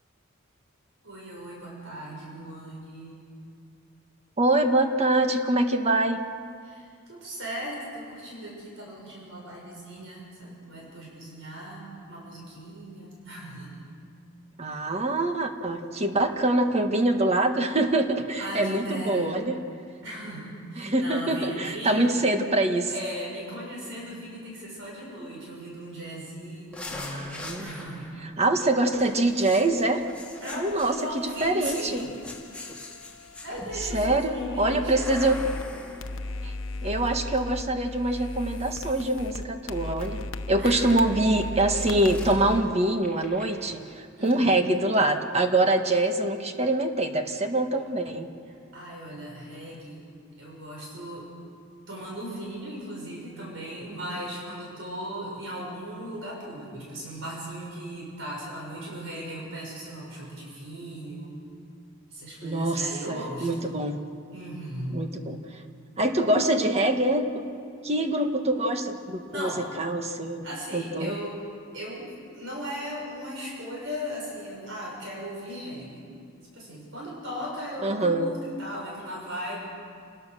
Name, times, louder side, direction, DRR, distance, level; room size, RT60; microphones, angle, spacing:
voice 1, 1.0-3.2 6.6-13.8 18.4-19.4 20.0-22.2 22.9-27.1 27.6-28.1 30.4-32.1 33.4-35.4 40.6-41.1 44.2-44.6 48.7-50.1 50.4-51.2 51.9-61.3 62.1-63.5 64.3-65.1 69.3-69.7 70.4-71.4 71.7-76.0 76.5-79.6, equal, 65° right, -3 dB, 6.5 m, -37 dB
voice 2, 4.4-6.2 14.6-19.6 20.8-22.9 26.9-27.7 28.4-30.0 30.6-32.0 33.9-35.4 36.4-36.5 36.8-40.2 40.5-48.3 62.4-64.0 64.9-65.4 66.0-67.5 67.8-70.5 70.7-71.2 77.8-78.3, right 2 dB, 30° right, 6 dB, 1.5 m, -25 dB
sound 1, 26.7-28.3 29.0-34.0 35.0-37.1 38.1-39.3 40.0-40.4 41.7-44.0 44.2-44.4, left 2 dB, 5° left, 2.3 m, -43 dB
sound 2, 31.0-35.7 36.0-42.6, left 2 dB, 75° left, 1.0 m, -37 dB
28.5 x 20.0 x 6.8 m, 2.3 s
head